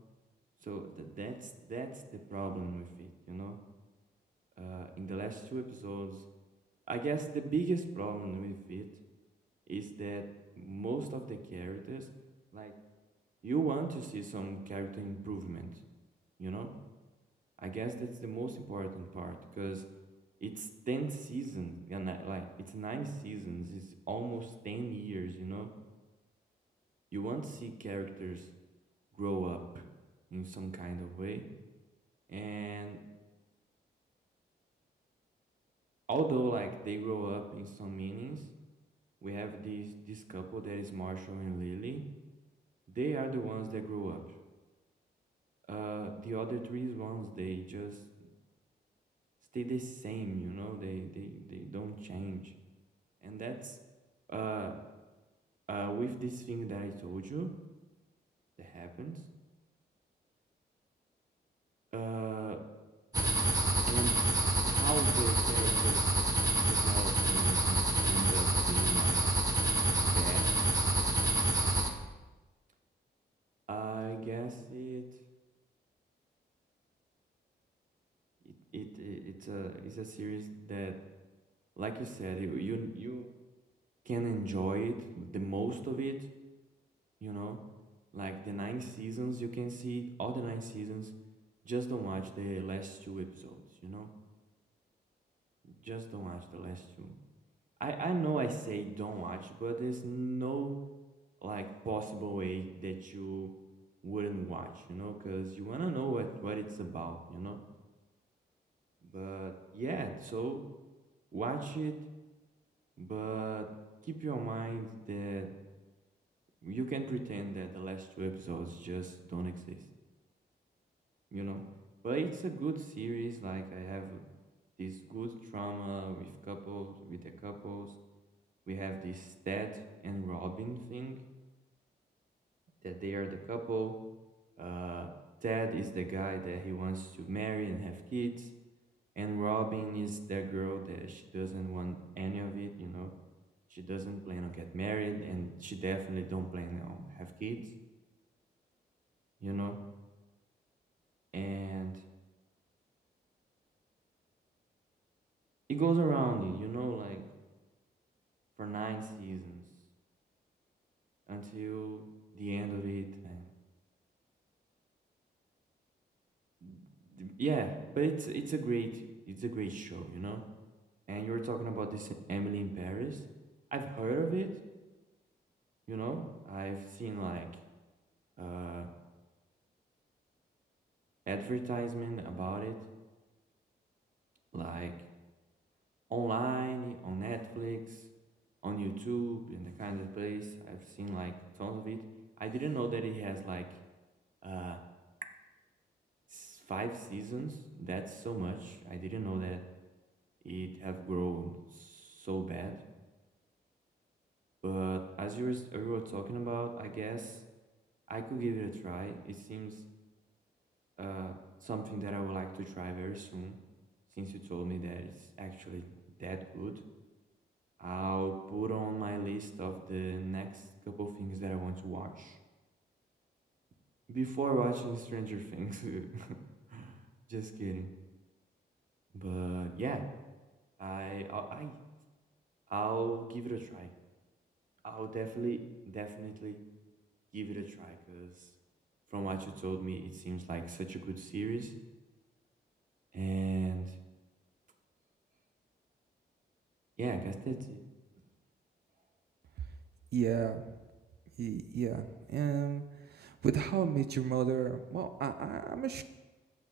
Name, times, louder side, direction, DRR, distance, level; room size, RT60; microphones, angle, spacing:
voice 1, 0.6-3.6 4.6-6.2 6.9-8.9 9.7-10.2 10.6-12.1 12.5-12.7 13.4-15.7 16.4-16.7 17.6-19.8 20.4-25.7 27.1-28.5 29.2-29.9 30.3-31.4 32.3-33.0 36.1-38.4 39.2-42.0 42.9-44.2 45.7-48.0 49.5-52.5 53.2-53.8 54.3-54.8 55.7-57.5 58.6-59.2 61.9-62.6 63.9-64.2 64.6-66.2 66.7-69.2 69.9-70.5 73.7-75.0 78.7-80.9 81.8-83.3 84.1-86.2 87.2-87.6 88.1-91.1 91.6-94.1 95.7-97.1 97.8-100.7 101.4-103.5 104.0-107.6 109.0-110.6 111.3-112.0 113.0-113.7 114.1-115.5 116.6-119.8 121.3-121.6 122.0-124.2 124.8-127.9 128.7-131.2 132.8-134.0 134.6-135.1 135.4-138.5 139.2-143.1 143.7-147.6 149.4-149.8 151.3-152.0 155.7-157.2 158.6-159.6 161.3-162.1 162.3-163.5 166.6-166.8 167.1-170.4 171.1-173.2 173.7-174.5 175.9-177.5 178.4-178.9 181.3-182.8 184.5-184.9 186.1-188.0 188.6-191.3 191.6-192.0 192.4-193.7 194.4-194.8 196.3-199.6 200.4-202.8 204.6-207.4 208.1-209.8 211.0-211.3 211.6-213.6 214.2-215.1 215.4-215.9 216.2-216.7 217.8-222.4 224.1-226.3 226.7-227.0 227.3-227.9 229.1-230.0 230.8-231.7 232.7-233.9 234.8-236.6 237.3-238.5 239.1-241.7 243.1-244.0 247.0-247.8, right 3 dB, 45° right, 6 dB, 0.8 m, -37 dB
sound 1, 63.1-71.9, right 2 dB, 20° right, 0.9 m, -28 dB
voice 2, 250.1-250.6 251.4-252.8 253.1-256.0, right 8 dB, 65° right, 11 dB, 0.4 m, -32 dB
14.5 x 5.8 x 2.2 m, 1.2 s
cardioid pair, 95°, 18 cm